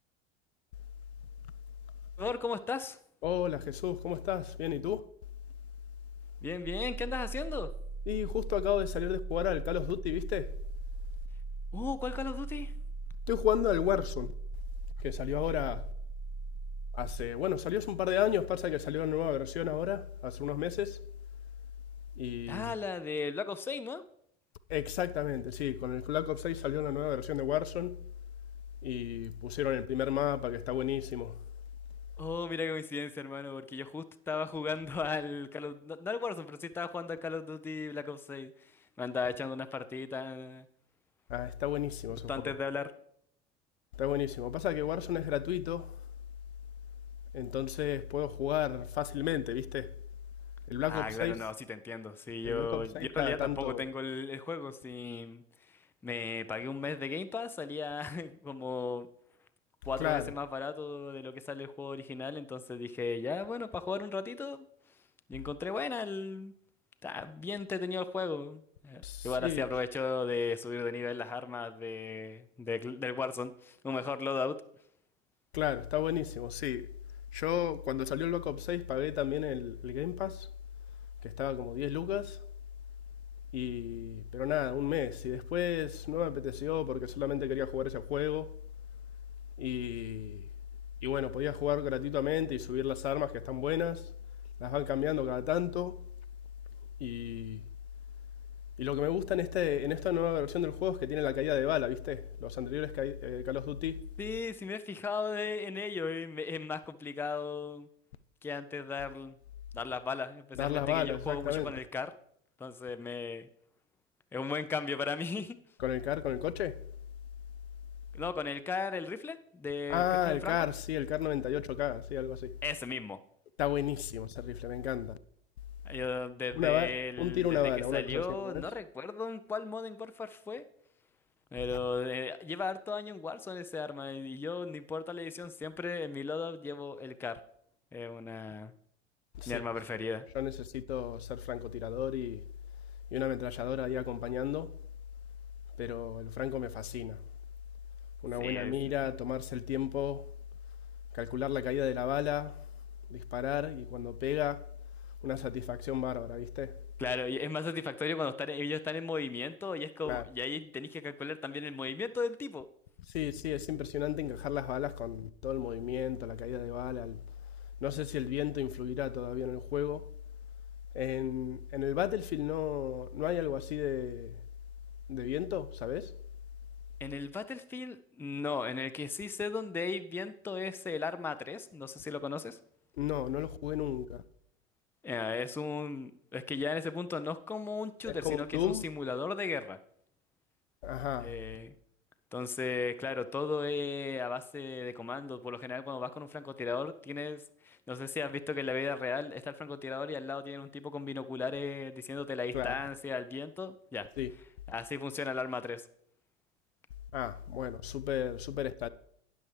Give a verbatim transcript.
Salvador, ¿cómo estás? Hola Jesús, ¿cómo estás? Bien, ¿y tú? Bien, bien, ¿qué andas haciendo? Y justo acabo de salir de jugar al Call of Duty, ¿viste? Uh, ¿cuál Call of Duty? Estoy jugando al Warzone, que salió ahora hace... Bueno, salió hace un par de años, pasa que salió una nueva versión ahora, hace unos meses. Y... Ah, la de Black Ops seis, ¿no? Exactamente, sí, con el Black Ops seis salió una nueva versión de Warzone y pusieron el primer mapa que está buenísimo. Oh, mira qué coincidencia, hermano, porque yo justo estaba jugando al Call of... No, no al Warzone, pero sí estaba jugando al Call of Duty Black Ops seis. Me andaba echando unas partiditas Ah, está buenísimo ese justo antes de juego. hablar. Está buenísimo. Pasa que Warzone es gratuito, entonces puedo jugar fácilmente, ¿viste? El Black Ah, Ops claro, no, seis, sí te entiendo. Sí, el Black yo, Ops yo seis en cada realidad tampoco tanto... tengo el, el juego. Sí, me pagué un mes de Game Pass, salía como cuatro veces Claro, más barato de lo que sale el juego original. Entonces dije, ya, bueno, para jugar un ratito. Y encontré buena, el... está bien entretenido el juego. Eh, Igual así sí. aprovecho de subir de nivel las armas de, de- del Warzone. Un mejor loadout. Claro, está buenísimo, sí. Yo cuando salió el Black Ops seis pagué también el, el Game Pass, que estaba como diez lucas, y... pero nada, un mes. Y después no me apeteció porque solamente quería jugar ese juego. Y, y bueno, podía jugar gratuitamente y subir las armas que están buenas. Las van cambiando cada tanto. Y, y lo que me gusta en, este, en esta nueva versión del juego es que tiene la caída de bala, ¿viste? Los anteriores ca- eh, Call of Duty. Sí, sí me he fijado de- en ello. y me- Es más complicado que antes dar, dar las balas. Dar las Especialmente que yo balas, juego mucho con exactamente. el car. Entonces me... es un buen cambio para mí. ¿Con el car, con el coche? No, con el car, el rifle de que es Ah, con el el car, franco. sí, el car noventa y ocho K, sí, algo así. Ese mismo. Está buenísimo ese rifle, me encanta. Yo Una ba- desde, un tiro, el- una desde que bala, una cosa así, ¿cómo salió, no es? recuerdo en cuál Modern Warfare fue, pero eh, lleva harto años en Warzone ese arma y yo, no importa la edición, siempre en mi loadout llevo el car. Es una mi arma Sí, preferida. yo necesito ser francotirador y, y una ametralladora ahí acompañando, pero el franco me fascina. Una Sí, buena es- mira, tomarse el tiempo, calcular la caída de la bala, disparar y cuando pega, una satisfacción bárbara, ¿viste? claro, y es más satisfactorio cuando están, ellos están en movimiento y es como, Claro. y ahí tenéis que calcular también el movimiento del tipo. Sí, sí, es impresionante encajar las balas con todo el movimiento, la caída de bala. el- No sé si el viento influirá todavía en el juego. En, en el Battlefield no, no hay algo así de, de viento, ¿sabes? En el Battlefield, no, en el que sí sé donde hay viento es el Arma tres, no sé si lo conoces. No, no lo jugué nunca. Eh, es un, es que ya en ese punto no es como un Es shooter, como sino un que es un Doom. simulador de guerra. Ajá, Eh, entonces, claro, todo es a base de comandos. Por lo general, cuando vas con un francotirador, tienes, no sé si has visto que en la vida real está el francotirador y al lado tiene un tipo con binoculares diciéndote la claro, distancia, el viento. Ya, sí. así funciona el Arma tres. Ah, bueno, súper, súper está.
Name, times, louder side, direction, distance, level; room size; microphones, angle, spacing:
voice 1, 2.2-3.0 6.4-7.7 11.7-12.7 22.5-24.0 32.2-40.7 42.3-42.9 50.9-59.1 59.8-64.6 65.3-66.5 67.0-74.6 104.2-107.9 108.4-109.4 109.7-112.1 112.6-113.5 114.3-115.6 118.1-120.7 122.6-123.2 125.8-127.6 127.9-130.7 131.5-137.4 137.9-138.7 139.5-140.3 148.4-148.7 157.0-162.7 177.0-182.6 185.0-189.8 191.2-191.7 192.3-204.1 204.7-205.9, left 4 dB, 5° left, 0.4 m, -36 dB
voice 2, 3.2-5.0 8.1-10.5 13.3-14.3 15.0-15.9 16.9-21.0 22.2-22.7 24.7-28.0 28.8-31.4 41.3-42.5 44.0-46.0 47.3-49.9 50.7-51.4 52.4-53.8 60.0-60.3 69.0-69.6 75.5-76.9 77.3-80.5 81.2-82.4 83.5-88.5 89.6-90.5 91.0-94.1 94.6-96.0 97.0-97.6 98.8-104.0 110.6-111.7 115.8-116.8 119.9-122.6 123.6-125.2 126.5-126.9 127.2-128.6 131.7-131.8 139.4-139.6 140.3-142.4 143.1-144.7 145.8-147.2 148.2-150.3 151.1-152.6 153.1-154.7 155.2-156.8 160.0-160.2 163.1-167.2 167.8-170.1 170.9-174.4 175.1-176.1 183.0-184.2 188.1-188.8 190.8-191.4 202.5-202.8 204.2-204.3 207.1-208.9, left 11 dB, 70° left, 0.6 m, -33 dB
Deep Bass (Increase volume), 6.6-17.2, right 3 dB, 35° right, 0.8 m, -39 dB
12.5 x 9.6 x 3.2 m
figure-of-eight pair, 75°, 33 cm